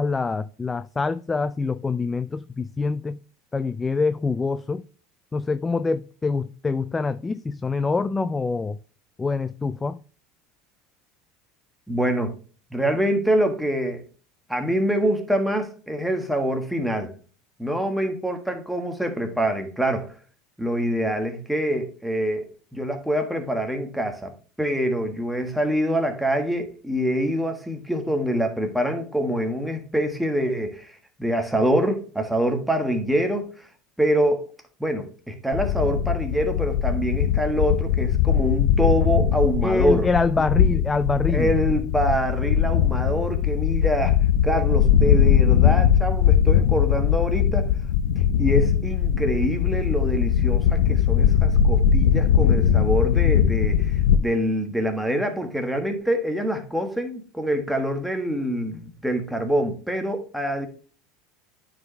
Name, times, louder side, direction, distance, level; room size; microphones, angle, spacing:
voice 1, 0.0-3.2 3.5-4.8 5.3-8.8 9.2-10.0 39.6-41.5, left 4 dB, 15° left, 0.3 m, -25 dB
voice 2, 11.9-12.3 12.7-14.0 14.5-17.1 17.6-20.2 20.6-22.5 22.7-30.9 31.2-33.7 34.0-34.4 34.8-40.1 40.4-40.5 41.3-44.2 44.4-47.7 48.4-53.9 54.2-60.7, equal, ahead, 1.4 m, -25 dB
sound 1, 35.5-54.2, left 8 dB, 80° left, 0.6 m, -20 dB
9.5 x 4.8 x 3.2 m
supercardioid pair, 120°, 0 cm